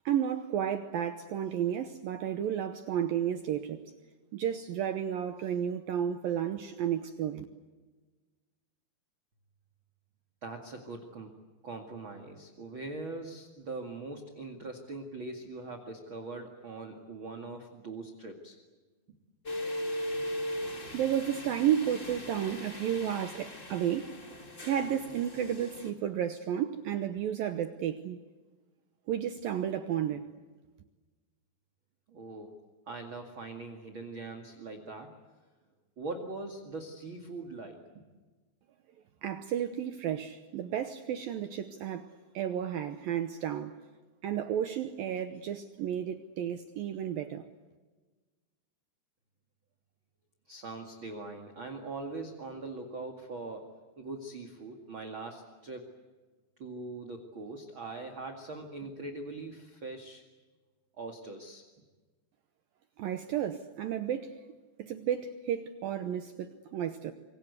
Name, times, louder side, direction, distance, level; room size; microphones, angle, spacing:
voice 1, 0.1-3.9 4.3-7.5 20.9-28.2 29.1-30.2 39.2-42.1 42.3-43.8 44.2-47.5 63.0-64.4 64.8-67.1, right 10 dB, 75° right, 2.2 m, -32 dB
voice 2, 10.4-11.4 11.6-18.6 32.1-32.6 32.9-35.1 36.0-38.0 50.5-55.9 56.6-60.2 61.0-61.6, right 3 dB, 40° right, 2.0 m, -42 dB
sound 1, 19.4-25.9, left 1 dB, 25° left, 2.0 m, -39 dB
26.5 x 24.0 x 8.2 m
omnidirectional pair, 5.2 m